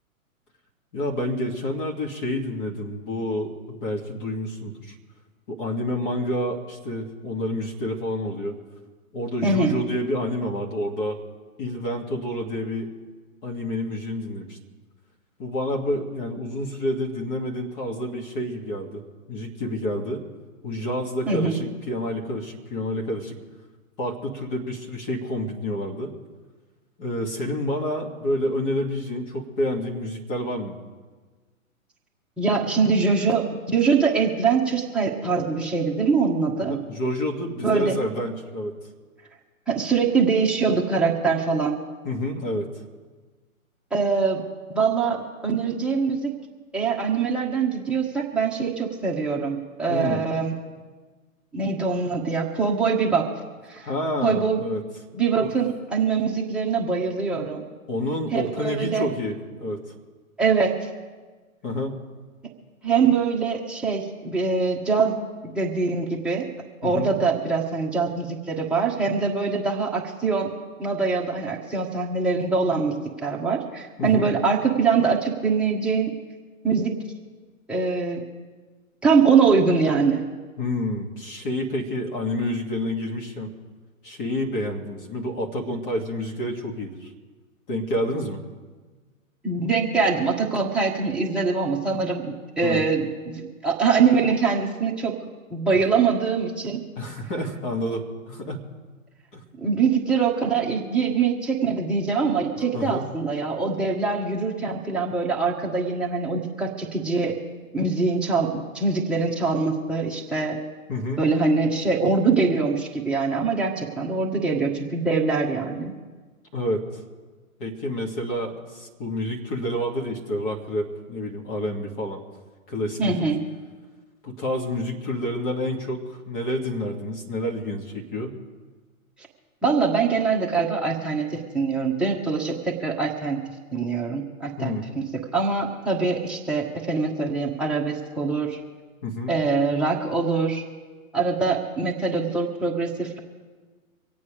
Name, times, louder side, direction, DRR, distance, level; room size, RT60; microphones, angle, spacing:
voice 1, 0.9-5.0 5.5-8.6 9.1-11.2 11.6-12.9 13.4-14.6 15.4-19.0 19.3-20.2 20.6-23.4 24.0-26.1 27.0-30.8 36.7-38.8 42.0-42.7 49.9-50.2 53.8-54.8 55.4-55.5 57.9-59.8 61.6-62.0 66.8-67.2 74.0-74.3 80.6-83.5 84.0-87.1 87.7-88.4 92.6-92.8 97.0-98.7 99.3-99.4 102.7-103.0 110.9-111.2 116.5-116.8 117.6-122.2 122.7-123.2 124.2-128.4 134.6-134.9 139.0-139.3, left 1 dB, 40° left, 1 dB, 2.3 m, -29 dB
voice 2, 9.4-9.8 21.3-21.6 32.4-36.8 37.6-37.9 39.7-41.8 43.9-44.4 44.7-46.3 46.7-50.5 51.5-53.3 53.7-53.9 54.2-54.6 55.1-57.6 58.3-59.1 60.4-60.7 62.8-66.5 66.8-70.5 70.8-73.0 73.2-76.1 76.6-76.9 77.7-78.2 79.0-80.2 89.4-95.1 95.5-96.8 99.6-107.4 107.7-110.6 111.2-115.9 123.0-123.4 129.6-133.4 133.7-135.0 135.3-138.6 139.3-140.6 141.1-143.2, right 4 dB, ahead, -4 dB, 1.4 m, -23 dB
25.0 x 8.5 x 5.0 m, 1.4 s
hypercardioid pair, 135°, 42 cm